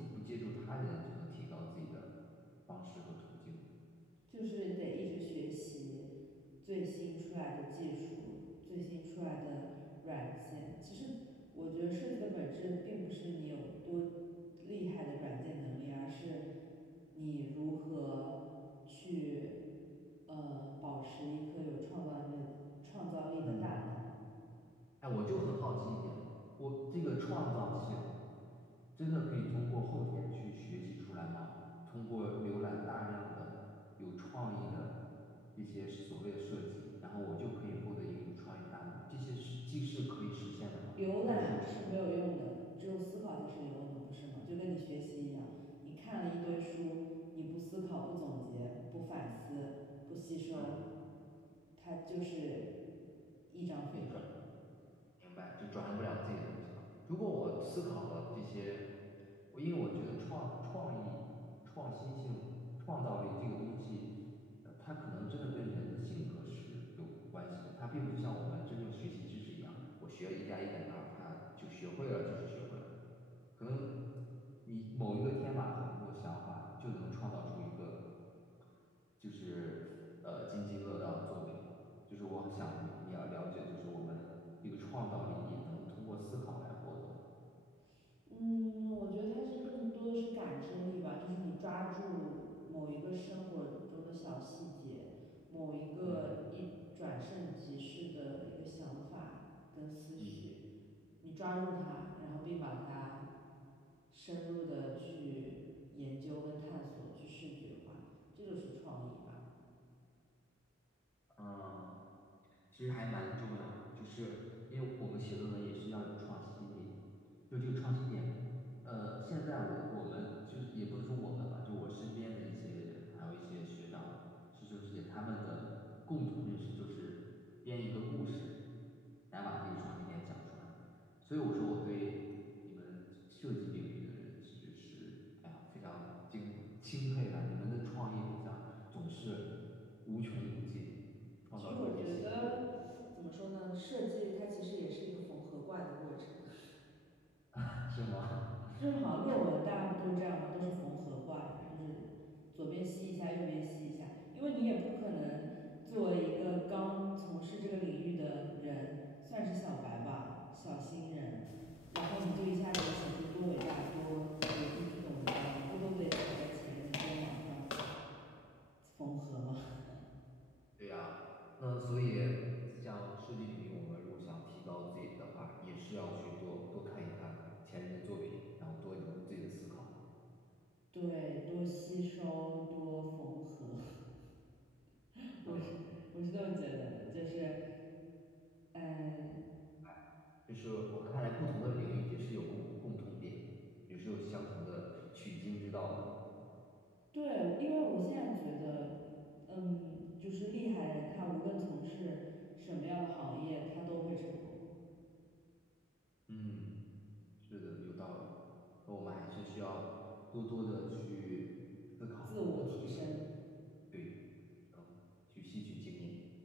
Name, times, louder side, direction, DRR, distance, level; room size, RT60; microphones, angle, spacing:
voice 1, 0.0-2.1 2.7-3.7 23.4-23.7 25.0-26.2 26.6-28.1 29.0-31.6 31.9-33.5 34.0-34.9 35.6-41.0 41.3-41.6 46.4-46.5 50.5-50.7 53.9-54.2 55.2-56.8 57.1-58.8 59.5-61.2 61.6-62.5 62.9-64.1 64.6-72.9 73.6-73.9 74.7-78.0 79.2-79.9 80.2-81.6 82.1-84.3 84.6-87.3 96.0-96.2 100.2-100.4 111.4-112.0 112.7-116.9 117.5-118.3 118.8-124.2 124.5-125.7 126.1-127.2 127.6-128.5 129.3-130.7 131.2-132.2 132.7-135.2 135.4-139.5 140.1-140.9 141.5-142.3 147.5-148.8 170.8-171.2 171.6-172.4 172.8-177.4 177.6-179.9 185.5-185.8 189.8-190.0 190.5-193.4 193.9-196.1 206.3-206.7 207.5-208.3 208.9-209.9 210.3-211.6 212.0-212.9 213.9-214.1 214.7-214.9 215.3-216.1, equal, 10° left, -5 dB, 1.1 m, -43 dB
voice 2, 4.3-6.1 6.6-8.3 8.7-9.7 10.0-11.2 11.5-14.1 14.6-16.4 17.1-18.4 18.9-19.5 20.3-22.5 22.8-23.9 41.0-45.5 45.8-47.0 47.3-49.7 50.1-50.8 51.8-52.6 53.5-54.1 88.3-95.1 95.5-96.7 96.9-99.4 99.7-100.5 101.2-103.2 104.1-105.6 105.9-108.0 108.4-109.4 141.6-146.8 148.8-152.0 152.5-155.6 155.8-159.0 159.2-161.4 161.9-164.3 164.5-167.7 169.0-169.9 180.9-184.0 185.1-185.8 186.1-187.7 188.7-189.4 197.1-198.9 199.5-202.2 202.6-204.5 212.3-213.2, right 1 dB, 30° right, -8 dB, 3.0 m, -42 dB
sound 1, 161.5-167.9, left 2 dB, 90° left, 1.5 m, -44 dB
14.0 x 13.5 x 2.8 m, 2.4 s
head